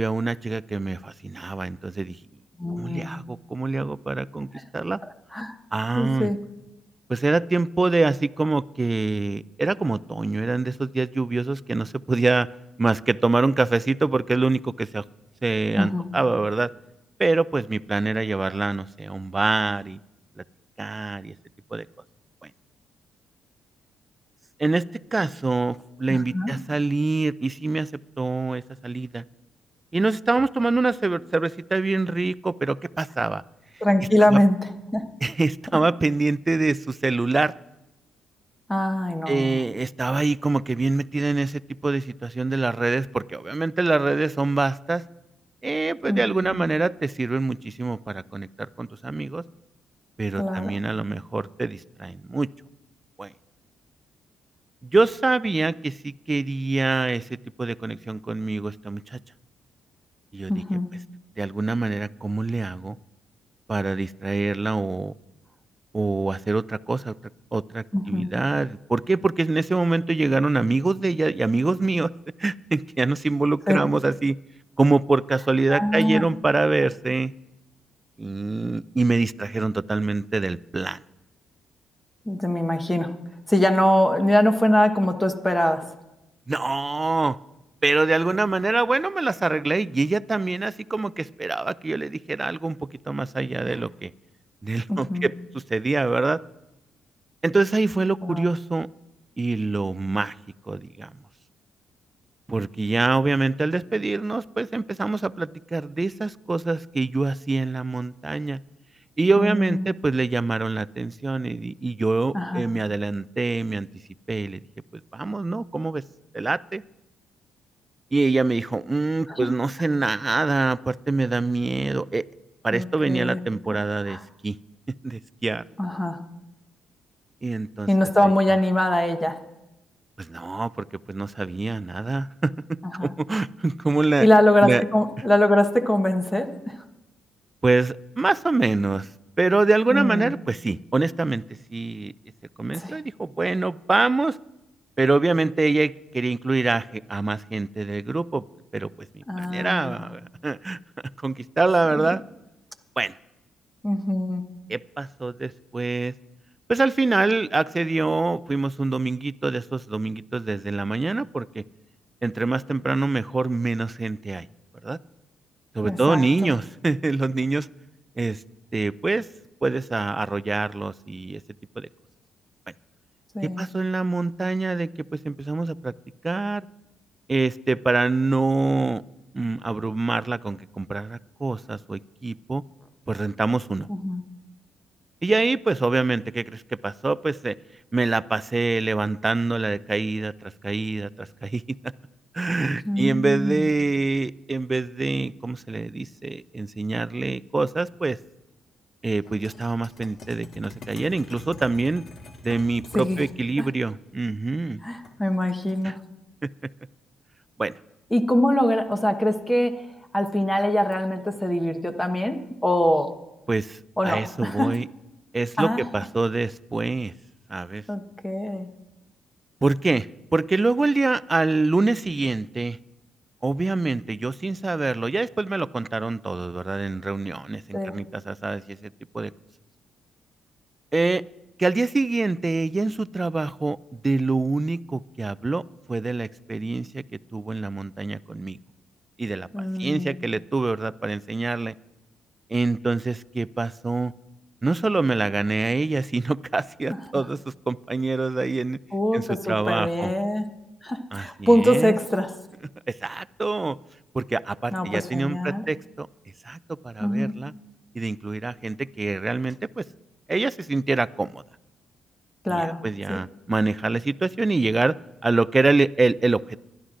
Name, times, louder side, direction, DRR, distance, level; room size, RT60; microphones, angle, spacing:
voice 1, 0.0-2.2 2.8-5.0 5.7-6.3 7.1-12.5 12.8-15.0 15.4-16.7 17.2-20.0 20.8-21.3 21.7-21.9 22.4-22.5 24.6-24.9 25.1-27.9 28.2-29.2 29.9-33.4 34.3-34.4 35.2-37.5 39.3-45.0 45.6-49.4 50.2-52.5 53.2-53.3 54.8-57.3 57.6-59.2 60.3-60.5 61.4-63.0 63.7-65.1 65.9-67.2 67.5-72.1 72.4-74.4 74.8-77.3 78.2-81.0 86.5-87.4 87.8-94.1 94.6-96.4 97.4-98.9 99.4-100.3 100.7-101.1 102.5-108.6 109.2-113.9 114.3-114.6 115.1-116.0 116.3-116.8 118.1-122.2 122.6-124.2 124.4-124.6 125.0-125.6 127.4-127.9 128.2-128.3 130.2-134.3 134.6-134.8 137.6-139.1 139.4-141.4 141.7-142.1 142.6-144.4 145.0-148.4 148.7-150.8 151.2-152.2 153.0-153.1 154.7-156.1 156.7-161.6 162.2-164.5 164.8-165.0 165.7-167.7 168.2-168.4 168.7-169.3 169.6-171.4 171.8-171.9 173.4-175.9 176.2-176.7 177.3-179.0 179.3-182.6 183.1-183.9 185.2-187.6 187.9-191.8 192.3-198.2 199.0-202.0 202.4-204.8 205.8-205.9 206.4-206.7 207.6-207.7 213.5-213.8 214.0-214.9 215.3-217.1 217.5-217.8 219.6-222.8 223.4-229.3 230.9-231.2 231.6-235.6 235.9-237.0 237.3-238.6 239.2-241.7 242.5-244.1 244.6-248.8 249.1-250.1 251.1-252.0 252.9-253.8 254.1-256.1 256.4-257.5 257.9-259.9 260.3-261.4 262.5-265.0 265.2-266.6, right 3 dB, 25° right, 18 dB, 0.3 m, -25 dB
voice 2, 2.6-3.1 5.3-5.5 5.9-6.4 15.8-16.1 26.1-26.5 33.8-34.6 34.9-35.0 38.7-39.6 46.1-46.6 50.3-50.7 60.5-60.9 67.9-68.3 73.7-73.8 75.7-76.2 82.3-83.1 83.5-85.8 93.6-93.8 94.9-95.3 98.2-98.5 109.4-109.9 112.3-112.6 119.3-119.4 122.7-123.4 124.1-124.2 125.8-126.2 127.9-129.4 133.0-133.1 134.2-136.8 139.9-140.3 142.8-143.0 149.3-150.0 152.0-152.1 153.8-154.4 165.8-166.5 173.3-173.6 183.9-184.2 192.8-193.7 202.9-203.2 203.6-203.7 204.8-206.0 208.1-209.7 210.1-213.1 214.0-214.7 215.6-215.8 217.9-218.7 227.7-227.9 239.5-240.2 246.9-247.2 248.9-250.5 250.8-252.3 254.7-255.6 257.0-257.3 262.4-262.8 263.1-263.2, left 1 dB, 10° left, 7 dB, 1.1 m, -23 dB
sound 1, 199.3-203.4 205.0-205.8, left 3 dB, 55° left, 1.4 m, -43 dB
24.0 x 11.5 x 2.5 m, 0.94 s
cardioid pair, 90°, 0 cm